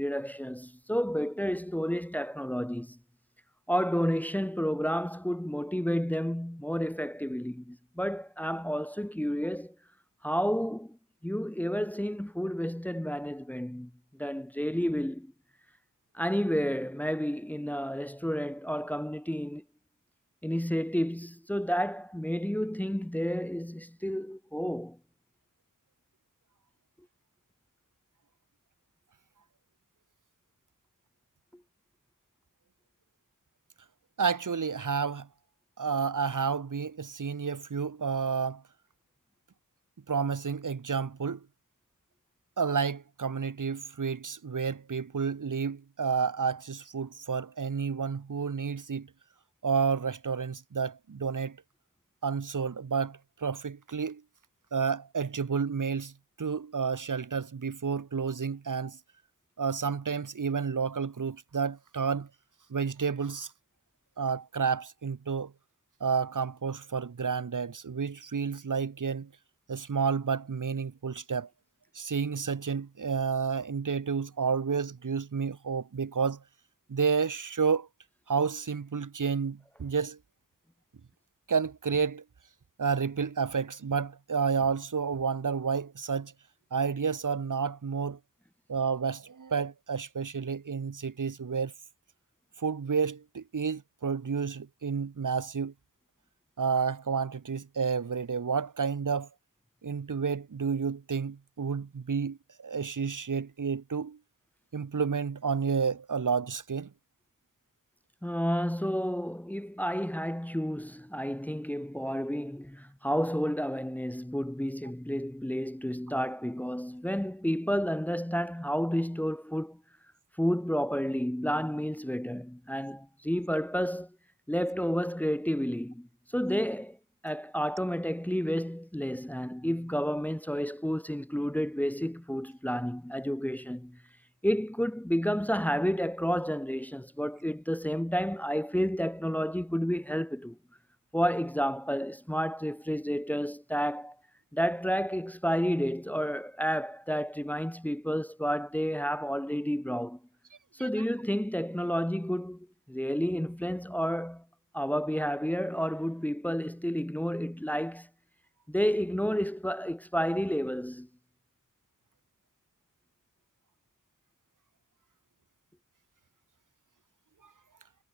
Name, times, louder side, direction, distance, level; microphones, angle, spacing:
voice 1, 0.0-3.0 3.7-9.7 10.2-11.0 11.2-13.9 14.2-15.3 16.1-19.6 20.4-25.0 108.2-119.8 120.4-124.1 124.5-126.1 126.3-127.0 127.2-134.0 134.4-140.6 141.1-144.1 144.5-150.2 150.7-154.4 154.7-158.1 158.7-161.1, equal, 5° left, 1.4 m, -31 dB
voice 2, 34.2-35.3 35.8-38.6 40.1-41.5 42.6-49.1 49.6-51.6 52.2-54.2 54.7-59.0 59.6-62.3 62.7-63.5 64.2-65.5 66.0-69.3 69.7-71.5 71.9-76.4 76.9-77.9 78.3-80.2 81.5-82.2 82.8-86.3 86.7-88.2 88.7-91.7 92.6-95.7 96.6-99.3 99.8-104.2 104.7-106.9 150.8-151.0, right 6 dB, 70° right, 3.8 m, -30 dB
wide cardioid pair, 110°, 33 cm